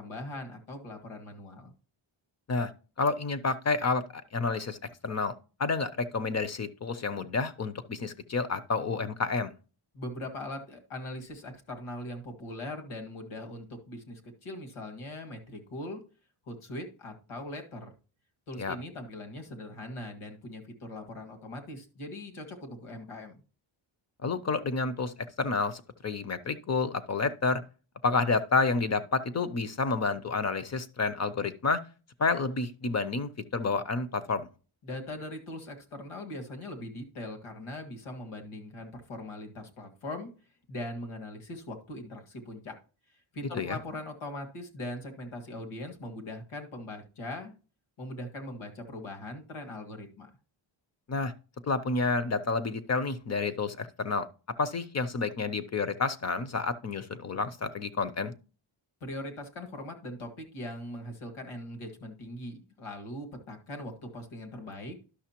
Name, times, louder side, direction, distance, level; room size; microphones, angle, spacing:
voice 1, 0.0-1.7 9.9-16.0 16.5-17.9 18.5-23.4 34.8-40.3 40.7-42.7 43.3-47.5 48.0-50.3 59.0-65.0, left 1 dB, 80° left, 1.9 m, -40 dB
voice 2, 3.0-9.5 18.6-18.8 24.2-27.6 28.0-31.8 32.2-34.5 43.5-43.8 51.1-51.3 51.7-54.3 54.6-58.3, left 4 dB, 35° left, 0.6 m, -30 dB
11.5 x 6.4 x 2.9 m
wide cardioid pair, 150°, 49 cm